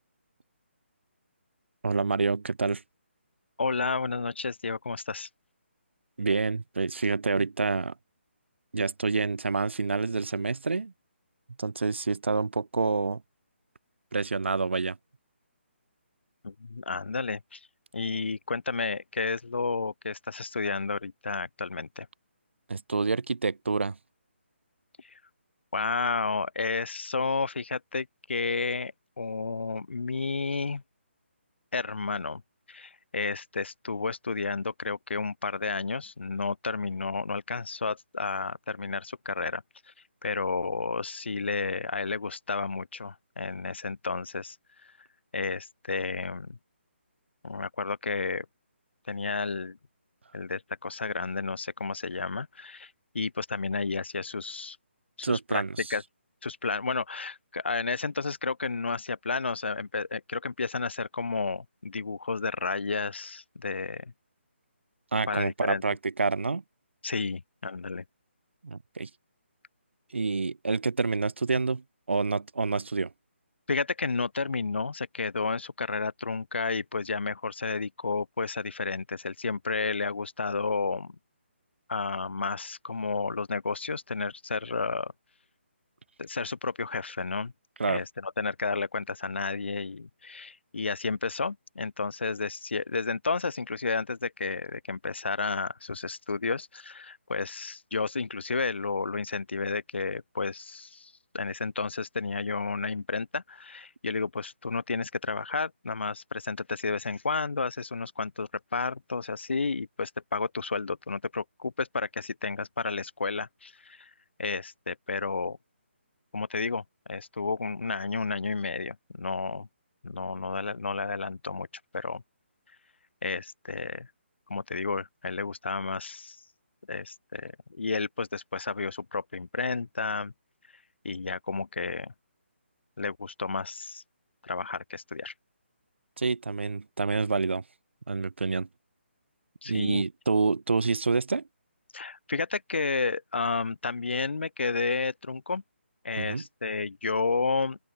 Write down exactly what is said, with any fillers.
Hola Mario, ¿qué tal? Hola, buenas noches, Diego, ¿cómo estás? Bien, pues fíjate, ahorita ya estoy en semanas finales del semestre, entonces sí he estado un poco presionado, vaya. Mm, Ándale. Y cuéntame, ¿qué es lo que estás estudiando ahorita actualmente? Estudio arquitectura. Wow, eso, fíjate que oh, mi hermano este, estuvo estudiando creo que un par de años, no terminó, no alcanzó a, a terminar su carrera, pero sí le, a él le gustaba mucho en ese entonces. Este, me acuerdo que tenía el, el de esta cosa grande, no sé cómo se llama, y pues también ahí hacía sus, sus Sus prácticas, planos. sus planos. Bueno, ca- en ese entonces creo que no hacía planos, eh, empe- eh, creo que empiezan a hacer como dibujos de rayas de Ah, para como para diferentes. practicar, ¿no? Sí, ándale. Ok. ¿Y el que terminó estudiando o no, o no estudió? Fíjate que no terminó, se quedó en su carrera trunca y pues ya mejor se dedicó pues a diferentes. Él siempre le ha gustado ah, más como los negocios, tener ser ah, ser su propio jefe, ¿no? Claro. Este, no tener que darle cuentas a nadie y, y así empezó. Entonces, desde, desde entonces, inclusive antes de que, de que empezara sus estudios, pues yo s- inclusive lo, lo incentivé de que, pues, en ese entonces tenía yo una imprenta y yo le digo, pues tú no tienes que trabajar, nada más preséntate así de vez en cuando, haces unos cuantos repartos y así, y pues te pago tu sueldo, tú no te preocupes para que así tengas para la escuela. Este, pero como te digo, estuvo un un año, un año y medio. No, no, no, dale- no le adelantó mucho, pero este, como te digo, a él le gustaba más, este, y él pues después abrió su propia imprenta y ya como que le gustó más trabajar que estudiar. Sí, también, también es válido, en mi opinión. Sí. ¿Y tú, tú sí estudiaste? Fíjate que am, también me quedé trunco. Ujú. Este, yo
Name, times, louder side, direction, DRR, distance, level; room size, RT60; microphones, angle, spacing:
voice 1, 1.8-2.8 6.2-7.9 8.7-10.9 11.6-13.2 14.1-15.0 22.7-24.0 55.2-55.8 65.1-66.6 68.6-69.1 70.1-73.1 87.8-88.0 136.2-137.6 138.1-138.7 139.7-141.4 146.2-146.4, right 4 dB, 70° right, 7.3 m, -27 dB
voice 2, 3.6-5.3 16.4-17.6 17.9-22.1 25.0-25.1 25.7-30.8 31.7-32.4 32.7-39.6 40.2-44.6 45.3-46.6 47.4-48.5 49.1-49.8 50.3-54.8 55.2-56.0 56.4-64.1 65.3-65.8 67.0-68.0 73.7-81.2 81.9-85.1 86.2-87.5 87.9-114.1 114.4-115.6 116.3-116.8 117.1-119.7 120.0-121.7 121.9-122.2 123.2-124.1 124.5-126.4 126.9-130.3 131.0-132.1 133.0-134.0 134.4-135.3 139.6-140.0 141.9-145.6 146.0-147.8, left 4 dB, 65° left, 7.4 m, -31 dB
open air
hypercardioid pair, 175°, 7 cm